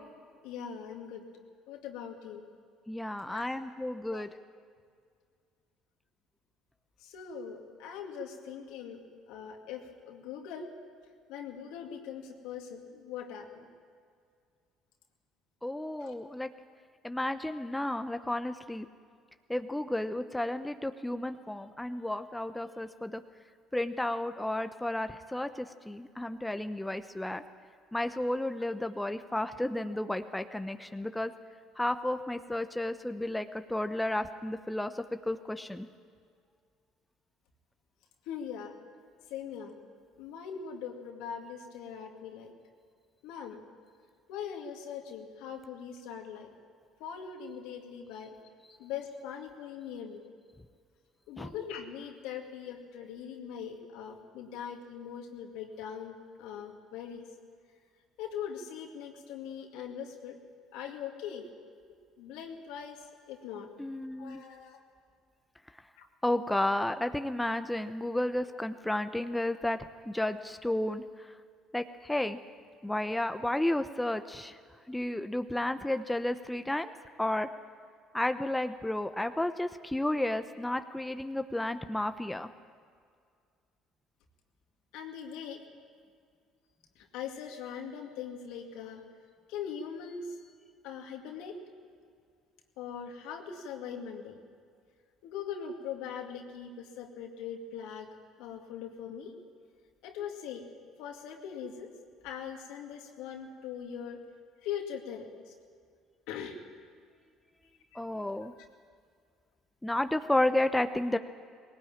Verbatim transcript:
Yeah, I'm good. What about you? Yeah, I am so good. So, I'm just thinking uh, if Google, when Google becomes a person, what happened? Oh, like imagine now, like honestly, if Google would suddenly took human form and walked out of us for the printout or for our search history, I'm telling you, I swear, my soul would leave the body faster than the Wi-Fi connection because half of my searches would be like a toddler asking the philosophical question. Yeah, same here. Mine would uh, probably stare at me like, Ma'am, why are you searching how to restart life? Followed immediately by best pani puri near me. Google would need therapy after reading my uh, midnight emotional breakdown uh, queries. It would sit next to me and whisper, Are you okay? Blink twice if not. Mm. Oh God, I think imagine Google just confronting us that judge stone. Like, hey, why uh, why do you search? Do you, do plants get jealous three times? Or I'd be like, bro, I was just curious, not creating a plant mafia. And the way I search random things like uh, can humans uh, hibernate or how to survive Monday. Google would probably keep a separate red flag uh, folder for me. It would say, for safety reasons, I'll send this one to your future therapist. Oh, not to forget, I think that.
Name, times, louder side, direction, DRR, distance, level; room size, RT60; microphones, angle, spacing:
voice 1, 0.4-1.2 1.7-2.4 3.3-3.5 4.1-4.2 7.0-9.0 9.3-10.7 11.3-13.7 16.0-16.1 38.3-38.8 39.3-39.7 40.2-42.5 43.2-43.6 44.3-46.5 47.0-48.3 48.8-50.2 51.3-57.3 58.2-60.4 60.7-61.5 61.8-63.7 64.2-64.8 66.0-66.1 68.5-68.6 84.9-85.6 87.0-89.0 89.5-90.4 90.8-91.6 92.8-94.4 95.2-99.3 100.0-100.7 101.0-101.9 102.2-104.2 104.6-105.5 106.3-106.6 107.9-108.0, left 7 dB, 75° left, 3 dB, 2.3 m, -41 dB
voice 2, 2.9-4.3 15.6-16.5 17.0-18.9 19.5-23.2 23.7-27.4 27.9-31.3 31.8-35.9 51.4-51.5 63.8-64.4 66.2-69.8 70.1-71.0 71.7-72.4 72.8-74.6 74.9-76.9 77.2-77.5 78.1-82.5 107.9-108.5 109.8-111.2, left 1 dB, 10° left, 9 dB, 0.9 m, -32 dB
19.5 x 18.5 x 8.8 m, 2.2 s
hypercardioid pair, 65°, 0 cm